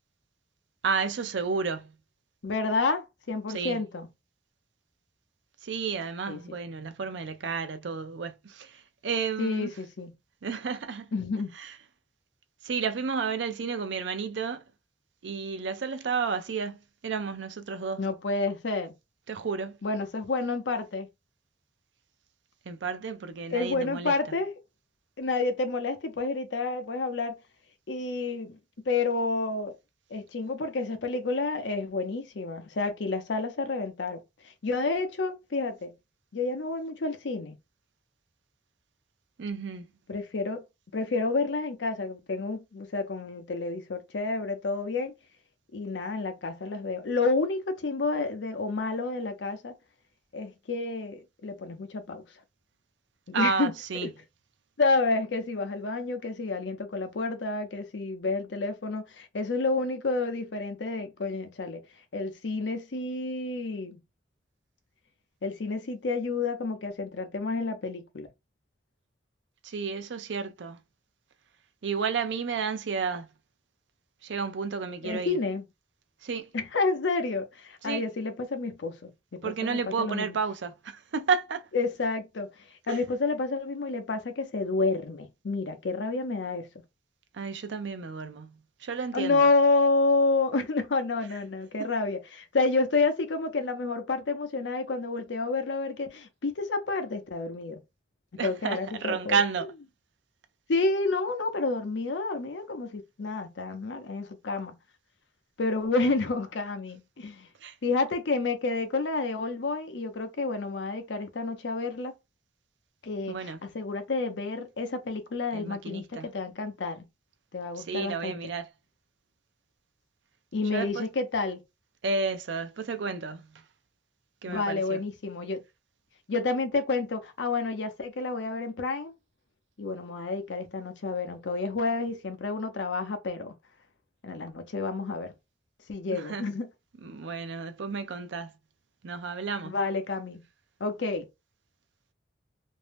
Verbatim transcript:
Ah, eso seguro. ¿Verdad? cien por Sí, ciento. sí, Sí, además, sí. bueno, la forma de la cara, todo, bueno. Sí, Em, sí, sí. sí, la fuimos a ver al cine con mi hermanito y la sala estaba vacía. Éramos nosotros dos, No puede ser. te juro. Bueno, eso es bueno en parte. En parte porque Es nadie te bueno en molesta. parte, nadie te molesta y puedes gritar, puedes hablar. Y, pero es chingo porque esa película es buenísima. O sea, aquí las salas se reventaron. Yo de hecho, fíjate, yo ya no voy mucho al cine. Ujú. Prefiero, prefiero verlas en casa. Tengo, o sea, con el televisor chévere, todo bien. Y nada, en la casa las veo. Lo único chimbo de, de- o malo de la casa es que le pones mucha pausa. Ah, sí. Sabes que si vas al baño, que si alguien tocó la puerta, que si ves el teléfono, eso es lo único diferente de, coño, chale, el cine sí, el cine sí te ayuda como que a centrarte más en la película. Sí, eso es cierto. Igual a mí me da ansiedad. Llega un punto que me quiero El ir. cine, Sí, en serio. Ay, sí, así le pasa a mi esposo. Mi porque esposo no le le pasa puedo lo poner mismo. pausa. Exacto. A mi esposo le pasa lo mismo y le pasa que se duerme. Mira, qué rabia me da eso. Ay, yo también me duermo. Yo lo Oh, entiendo. no, no, no, no, no, qué rabia. O sea, yo estoy así como que en la mejor parte emocionada y cuando volteo a verlo, a ver que, ¿viste esa parte? Está dormido. Me tengo que quedar así todo, todo. Roncando. Sí, no, no, pero dormido, dormido como si nada, está en, la- en su cama. Pero bueno, Cami, fíjate que me quedé con la de Old Boy y yo creo que, bueno, me voy a dedicar esta noche a verla. Eh, Bueno, asegúrate de ver esa película el del maquinista que maquinista. te va a encantar, te va a gustar Sí, la voy a bastante. mirar. Y Yo me después, dices qué tal. eso, después te cuento qué me Vale, pareció. buenísimo. Yo, yo también te cuento. Ah, bueno, ya sé que la voy a ver en Prime. Y bueno, me voy a dedicar esta noche a ver, aunque hoy es jueves y siempre uno trabaja, pero en la noche vamos a ver si llego. Bueno, después me contás. Nos hablamos. Vale, Cami. Ok.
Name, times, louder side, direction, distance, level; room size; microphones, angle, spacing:
voice 1, 0.8-2.0 3.5-3.8 5.6-9.7 10.4-11.1 11.5-11.8 12.6-14.6 15.2-16.8 17.0-18.0 19.3-19.8 22.7-24.1 39.4-39.9 53.3-54.1 69.6-70.8 71.8-73.3 74.2-75.4 76.2-76.5 77.8-78.0 79.4-81.7 82.9-83.0 87.3-89.5 91.8-91.9 98.4-99.7 107.6-107.8 113.3-113.6 115.5-116.3 117.8-118.7 120.7-121.1 122.0-123.6 124.4-125.0 136.1-136.5 137.0-138.5 139.0-139.8, right 5 dB, 80° right, 0.5 m, -31 dB
voice 2, 2.4-4.1 6.3-6.4 9.4-10.1 11.1-11.5 18.0-18.9 19.8-21.1 23.5-24.5 25.2-27.3 27.9-28.6 28.9-29.8 30.1-34.2 34.6-35.9 36.3-37.6 40.1-40.6 40.9-45.1 45.7-49.8 50.3-52.2 53.3-53.7 54.0-54.1 54.8-61.8 62.1-64.0 65.4-68.3 75.0-75.6 76.5-80.3 81.7-82.5 82.9-86.7 89.1-97.8 98.4-99.4 100.7-104.8 105.6-107.5 107.8-112.1 113.0-117.1 117.5-118.4 120.5-121.6 124.5-125.6 126.3-129.1 129.8-133.5 134.2-135.3 135.9-136.7 139.6-140.4 140.8-141.3, left 3 dB, 80° left, 0.6 m, -29 dB
2.6 x 2.1 x 3.2 m
head